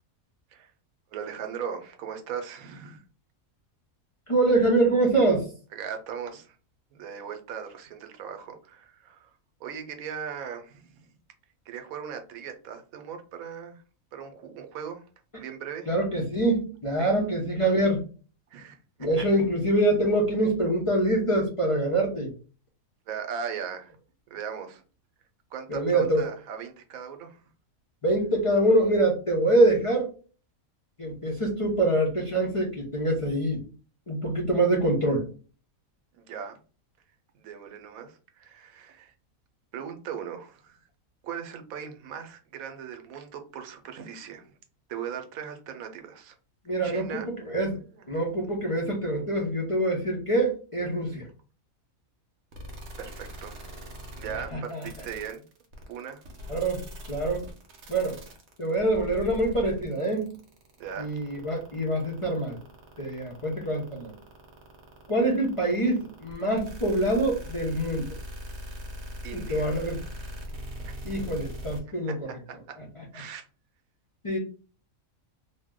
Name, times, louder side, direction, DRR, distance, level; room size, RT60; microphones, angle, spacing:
voice 1, 1.1-3.0 5.7-6.6 6.9-9.3 9.6-11.1 11.7-13.8 14.1-15.0 15.4-15.9 17.0-17.1 18.5-18.8 19.2-19.3 23.1-23.9 24.3-24.8 25.5-27.4 36.1-36.6 37.3-39.1 39.7-40.8 41.2-44.5 44.9-46.3 46.8-47.3 47.8-48.2 53.0-53.6 54.1-55.4 55.9-56.2 60.8-61.1 69.2-69.7 70.8-71.0 72.1-72.8 73.1-73.5, right 7 dB, 85° right, 6 dB, 1.1 m, -38 dB
voice 2, 4.3-5.5 15.9-18.0 19.0-22.3 25.7-26.2 28.0-30.1 31.0-33.6 34.1-35.3 46.7-47.8 48.1-51.3 54.3-54.9 56.5-56.8 57.1-57.5 57.9-58.2 58.6-60.3 61.0-62.6 63.0-64.1 65.1-68.2 69.3-70.0 71.0-72.2 73.0-73.1 74.2-74.4, right 1 dB, 35° left, -3 dB, 0.5 m, -25 dB
sound 1, 52.5-71.8, left 1 dB, 60° right, 0.9 m, -41 dB
2.8 x 2.1 x 3.5 m, 0.37 s
omnidirectional pair, 1.5 m